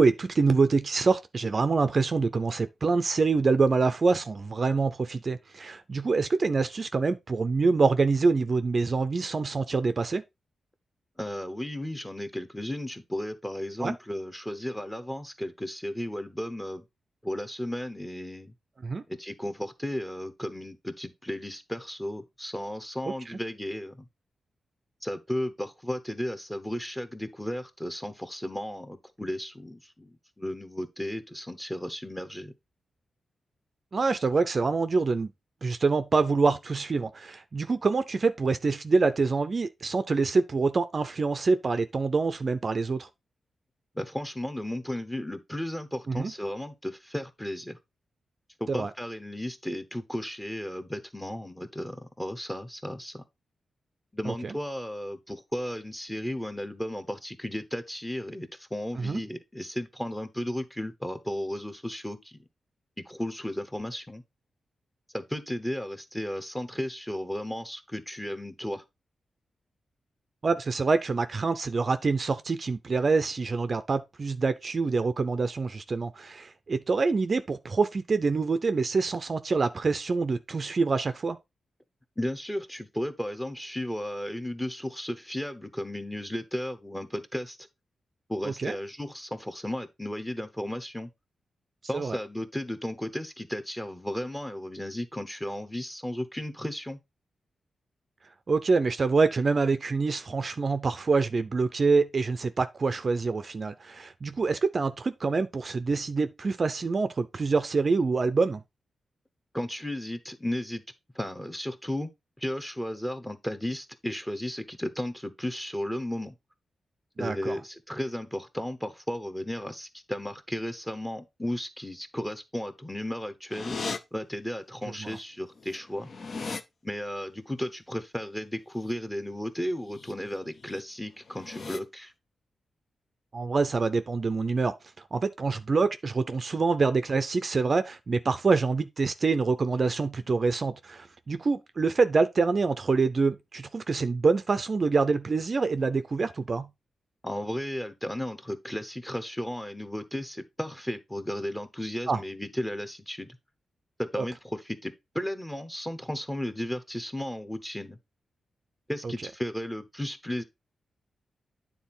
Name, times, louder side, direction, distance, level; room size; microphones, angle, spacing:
voice 1, 0.0-10.2 13.8-13.9 18.8-19.0 23.3-23.4 33.9-35.3 35.6-43.1 46.1-46.3 48.7-48.9 54.3-54.5 59.0-59.2 70.4-81.4 88.4-88.7 91.9-92.2 98.5-108.6 117.2-117.6 125.0-125.2 133.3-134.7 135.1-146.7 152.1-152.2 154.2-154.3, right 4 dB, 40° right, 0.5 m, -26 dB
voice 2, 11.2-16.8 17.2-18.5 19.1-24.1 25.0-32.5 43.9-47.8 48.6-53.2 54.1-62.3 63.1-64.2 65.1-68.8 82.2-87.7 88.3-91.1 91.9-97.0 109.5-110.8 111.1-112.1 112.4-116.3 117.2-126.1 126.8-132.1 147.2-153.4 154.0-158.0 158.9-160.4, left 1 dB, 5° left, 0.9 m, -34 dB
sound 1, 123.5-124.0 125.2-125.3 125.5-126.6 129.8-130.1 130.5-130.8 131.3-131.8, left 4 dB, 45° left, 0.7 m, -37 dB
9.5 x 3.8 x 4.3 m
wide cardioid pair, 120°, 0 cm